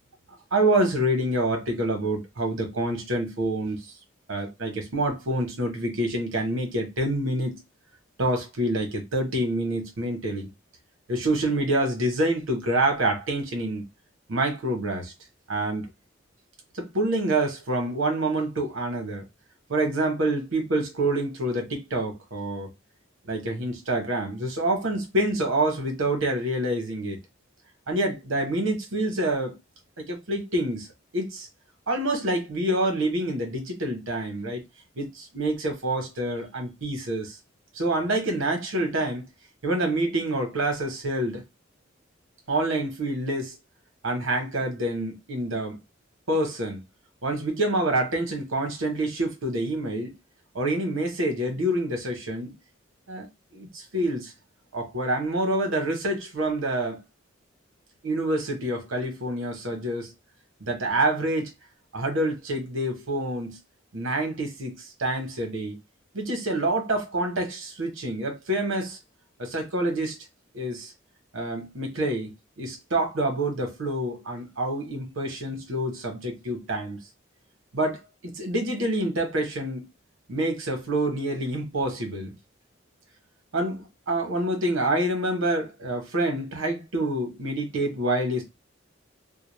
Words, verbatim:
I was reading an article about how the constant phones, uh, like a smartphone's notification, can make a ten minutes task feel like a thirty minutes mentally. The social media is designed to grab attention in microburst and so pulling us from one moment to another. For example, people scrolling through the TikTok or like a Instagram, this often spends hours without uh, realizing it, and yet the minutes feels uh, like a fleeting. It's almost like we are living in the digital time, right, which makes a faster and pieces. So unlike a natural time, even the meeting or classes held online feel less unanchored than in the person. Once became our attention constantly shift to the email or any message uh, during the session, uh, it feels awkward. And moreover, the research from the University of California suggests that the average adult check their phones ninety-six times a day, which is a lot of context switching. A famous uh, psychologist is um, Mickley is talked about the flow and how impression slows subjective times. But its digitally interpretation makes a flow nearly impossible. And uh, one more thing, I remember a friend tried to meditate while his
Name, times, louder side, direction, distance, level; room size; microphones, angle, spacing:
voice 1, 0.5-3.8 4.3-7.6 8.2-10.5 11.1-13.8 14.3-15.1 15.5-15.9 16.7-19.2 19.7-22.7 23.3-27.2 27.9-29.6 30.0-30.9 31.1-31.5 31.9-34.6 35.0-37.4 37.7-39.3 39.6-41.4 42.5-43.5 44.0-45.8 46.3-46.8 47.2-50.2 50.5-52.6 53.1-54.3 54.7-57.0 58.0-60.1 60.6-61.5 61.9-63.6 63.9-65.8 66.1-69.0 69.4-70.2 70.5-70.9 71.3-77.0 77.7-79.9 80.3-82.3 83.5-88.4, right 1 dB, 80° right, 0.9 m, -27 dB
2.3 x 2.0 x 3.0 m
head